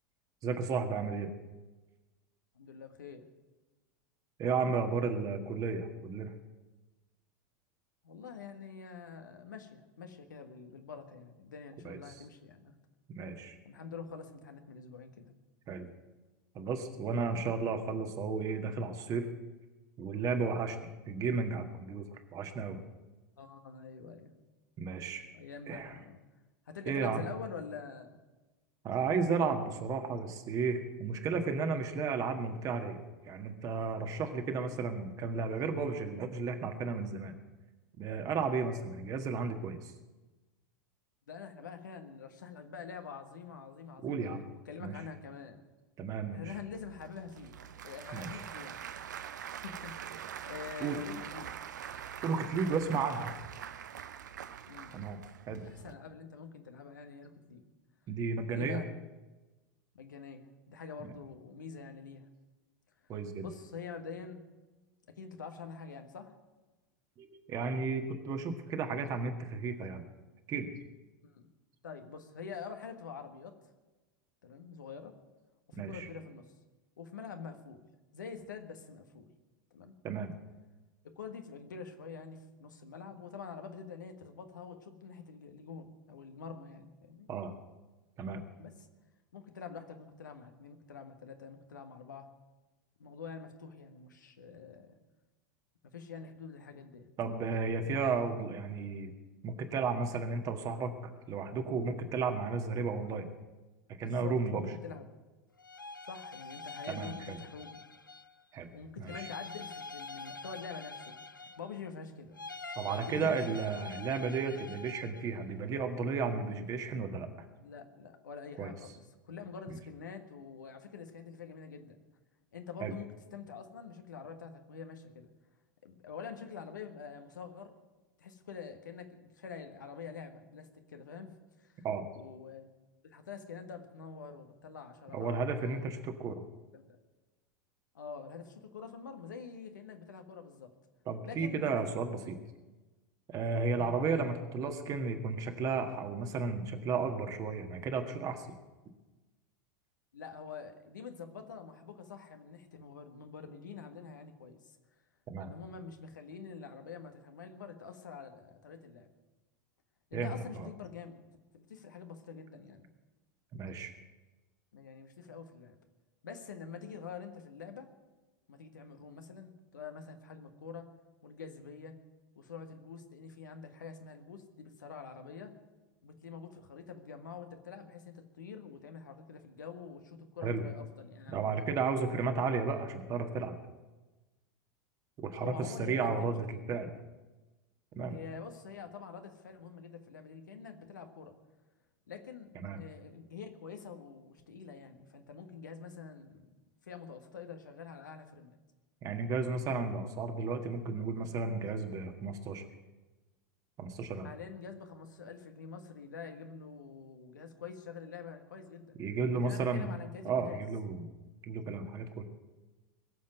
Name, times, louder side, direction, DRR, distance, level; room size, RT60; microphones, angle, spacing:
voice 1, 0.4-1.3 4.4-6.3 11.8-12.0 13.1-13.6 15.7-15.9 16.6-19.3 20.0-20.8 21.1-22.1 22.3-22.8 24.8-25.3 25.7-25.9 26.9-27.2 28.8-33.0 33.2-37.4 38.0-39.9 44.0-44.4 44.8-44.9 46.0-46.4 48.1-48.4 50.8-51.0 52.2-53.3 54.9-55.2 55.5-55.6 58.1-58.8 63.1-63.5 67.2-70.0 70.5-70.7 75.7-76.1 80.0-80.3 87.3-87.5 88.2-88.4 97.2-99.1 99.4-100.9 101.3-103.3 104.0-104.7 106.9-107.4 108.5-108.7 109.0-109.3 112.8-117.3 118.6-118.7 119.7-119.8 122.8-122.9 131.8-132.0 135.1-136.4 141.1-142.4 143.3-148.5 155.3-155.5 160.1-160.7 163.5-163.9 180.4-180.6 181.3-183.5 185.2-186.9 188.0-188.2 192.6-192.8 199.0-202.6 203.8-204.3 209.0-209.9 210.3-211.1 211.5-212.2, right 4 dB, 35° right, 6 dB, 1.8 m, -33 dB
voice 2, 2.5-3.2 8.0-12.7 13.6-15.3 16.9-17.1 23.4-24.3 25.3-26.2 26.7-28.2 41.3-45.6 46.3-47.5 47.8-48.8 49.6-50.0 50.4-51.6 52.3-53.5 54.7-54.9 55.5-57.6 58.4-58.9 59.9-62.3 63.4-64.4 65.1-66.4 71.2-71.5 71.8-73.5 74.4-75.1 75.7-76.5 77.0-77.9 78.1-79.3 79.7-79.9 81.0-87.3 88.6-88.9 89.3-92.3 93.0-95.0 95.8-97.1 97.8-98.0 104.0-105.0 106.0-107.8 108.7-111.1 111.6-112.4 112.9-113.6 117.5-122.0 122.5-125.3 125.8-127.7 128.2-131.8 132.1-132.7 133.0-135.9 136.7-137.0 137.9-140.7 141.2-141.9 143.7-144.0 150.1-154.8 155.4-159.1 160.1-161.2 161.5-162.9 164.7-165.8 166.2-167.9 168.5-170.9 171.2-172.0 172.4-175.5 176.0-181.5 185.4-186.7 188.1-191.3 192.1-196.5 196.8-198.6 204.2-209.0 209.4-210.7, left 6 dB, 70° left, 6 dB, 1.5 m, -46 dB
Applause / Crowd, 46.4-55.9, right 9 dB, 65° right, 0.7 m, -44 dB
sound 1, 105.6-108.4 109.0-111.9 112.3-115.3, left 3 dB, 85° left, 0.5 m, -46 dB
21.0 x 7.5 x 9.1 m, 1.1 s
figure-of-eight pair, 85°, 10 cm